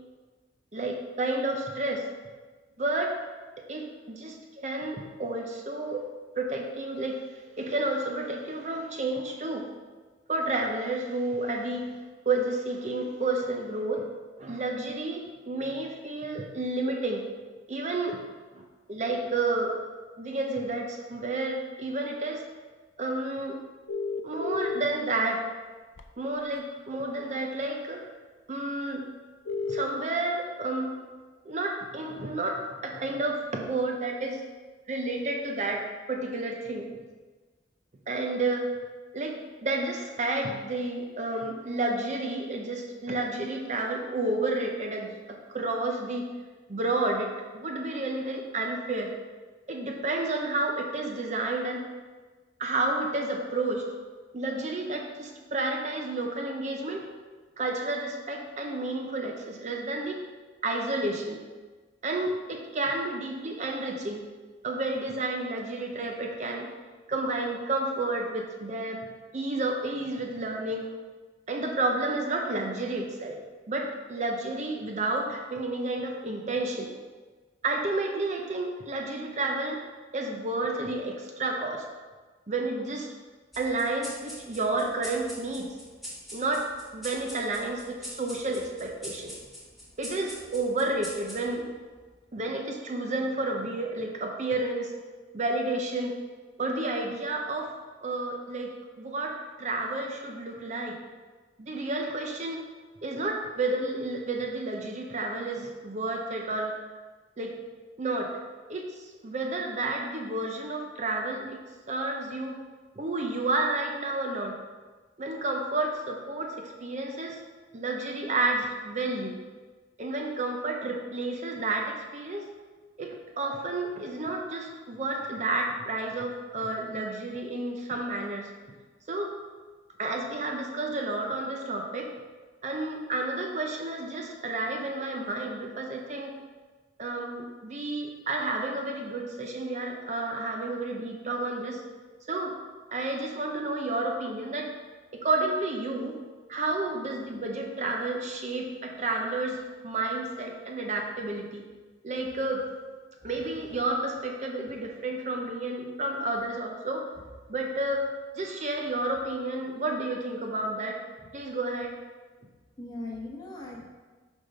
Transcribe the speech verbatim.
like kind of stress, but it just can also protecting, like it can also protect you from change too. For travelers who are the who are just seeking personal growth, luxury may feel limiting. Even like uh, we can say that's where even it is um more than that, more like more than that, like um somewhere um not in not a kind of word that is related to that particular thing. And uh, like that just said the um, luxury, it just luxury travel overrated ac- across the broad, it would be really very unfair. It depends on how it is designed and how it is approached. Luxury that just prioritize local engagement, cultural respect, and meaningful access rather than the isolation. And it can be deeply enriching. A well-designed luxury trip, it can combine comfort with depth, ease of ease with learning. And the problem is not luxury itself, but luxury without having any kind of intention. Ultimately, I think luxury travel is worth the extra cost when it just aligns with your current needs, not when it aligns with social expectations. It is overrated when when it is chosen for a be- like appearance, validation, or the idea of uh, like what travel should look like. The real question is not whether whether the luxury travel is worth it or like not. It's whether that the version of travel it serves you who you are right now or not. When comfort supports experiences, luxury adds value. And when comfort replaces that experience, it often is not just worth that price of uh, luxury in some manners. So, as we have discussed a lot on this topic, and another question has just arrived in my mind because I think um, we are having a very good session. We are uh, having a very deep talk on this. So I just want to know your opinion that according to you, how does the budget travel shape a traveler's mindset and adaptability? Like uh, maybe your perspective will be different from me and from others also. But uh, just share your opinion. What do you think about that? Please go ahead. Yeah, you know, I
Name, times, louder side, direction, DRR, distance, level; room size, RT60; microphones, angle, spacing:
voice 1, 0.7-2.1 2.8-3.2 3.7-6.1 6.4-7.2 7.6-9.7 10.3-11.9 12.3-14.0 14.4-17.2 17.7-18.2 18.5-18.6 18.9-19.7 20.2-22.4 23.0-23.6 24.2-25.4 26.2-28.1 28.5-29.1 29.7-30.9 31.4-34.4 34.9-36.9 38.1-38.6 39.1-39.4 39.6-46.2 46.7-49.1 49.7-51.8 52.6-53.8 54.3-57.1 57.6-60.2 60.6-61.4 62.0-64.2 64.6-66.7 67.1-69.1 69.3-70.9 71.5-73.4 73.7-76.9 77.6-79.8 80.1-81.9 82.5-83.1 83.6-85.7 86.3-86.7 86.9-89.3 90.0-91.7 92.3-94.9 95.3-96.1 96.6-97.7 98.0-98.7 99.0-101.0 101.6-102.6 103.0-106.7 107.4-107.5 108.0-108.3 108.7-111.6 111.9-112.6 113.0-114.5 115.2-117.4 117.7-119.4 120.0-122.4 123.0-128.5 129.1-129.3 130.0-132.1 132.6-136.4 137.0-141.8 142.3-142.5 142.9-144.7 145.1-146.1 146.5-151.6 152.0-152.6 153.2-157.1 157.5-161.0 161.3-161.9, right 2 dB, 40° right, 2 dB, 0.6 m, -31 dB
Phone Ringing Tone, 23.9-24.8 26.0-26.1 29.5-29.8, left 4 dB, 75° left, 0.5 m, -31 dB
sound 1, 83.5-92.4, equal, ahead, 1.6 m, -44 dB
voice 2, 147.2-147.6 153.2-153.6 162.8-163.9, left 2 dB, 25° left, -3 dB, 1.2 m, -41 dB
6.9 x 3.6 x 5.4 m, 1.3 s
head